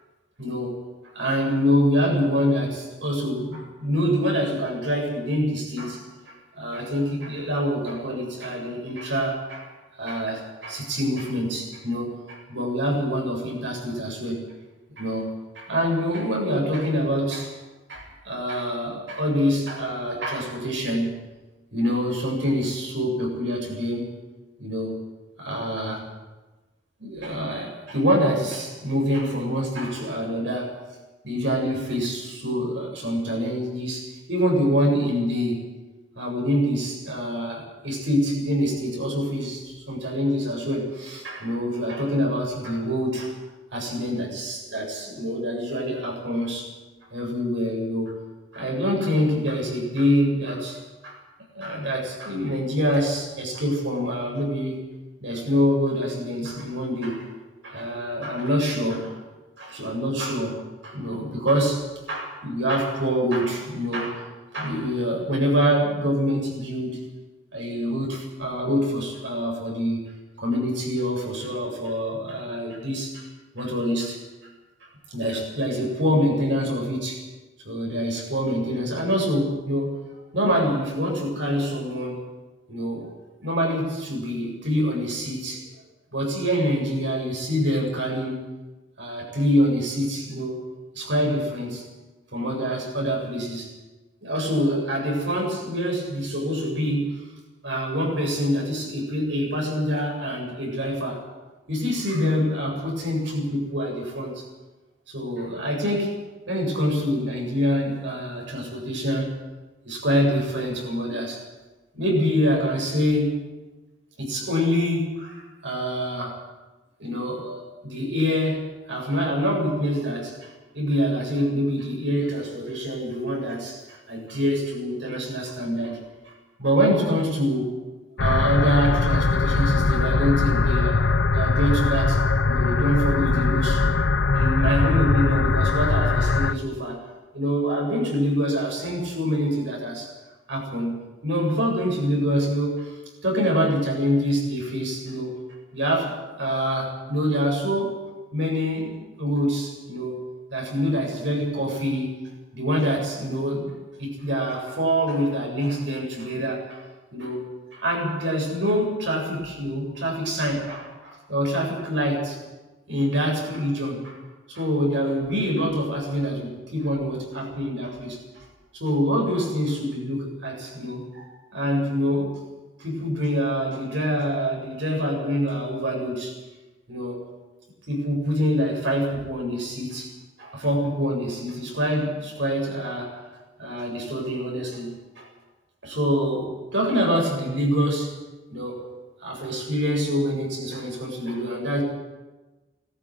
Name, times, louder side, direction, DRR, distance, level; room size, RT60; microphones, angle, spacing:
voice 1, 0.4-0.8 1.1-9.7 10.0-14.5 15.0-17.5 17.9-21.2 21.7-24.1 24.6-25.0 25.4-26.0 27.0-30.8 31.2-35.7 36.2-43.3 43.7-46.7 47.1-48.2 48.5-50.8 51.0-51.2 51.5-54.8 55.2-57.3 57.6-59.1 59.6-64.2 64.5-67.0 67.5-70.1 70.4-73.3 73.5-74.5 74.8-77.2 77.6-80.0 80.3-82.2 82.7-83.1 83.4-85.7 86.1-88.4 89.0-90.6 90.9-91.9 92.3-93.7 94.2-97.2 97.6-101.2 101.7-104.4 105.1-106.1 106.5-109.3 109.8-111.4 111.9-113.4 114.2-116.4 117.0-126.0 126.2-126.3 126.6-127.7 128.2-131.0 131.3-132.2 132.4-133.8 134.3-137.0 137.3-140.1 140.5-143.0 143.2-145.4 145.7-147.9 148.3-150.2 150.5-152.2 152.5-156.8 157.1-157.5 157.7-162.4 162.9-164.2 164.5-168.2 168.7-172.4 172.8-176.4 176.9-177.2 177.9-180.1 180.4-183.2 183.6-185.3 185.8-188.1 188.5-188.8 189.2-191.8, equal, 80° right, 0 dB, 8.0 m, -25 dB
Hollow space drone, 128.2-136.5, left 3 dB, 70° left, 0.7 m, -21 dB
19.5 x 14.0 x 10.0 m, 1.1 s
head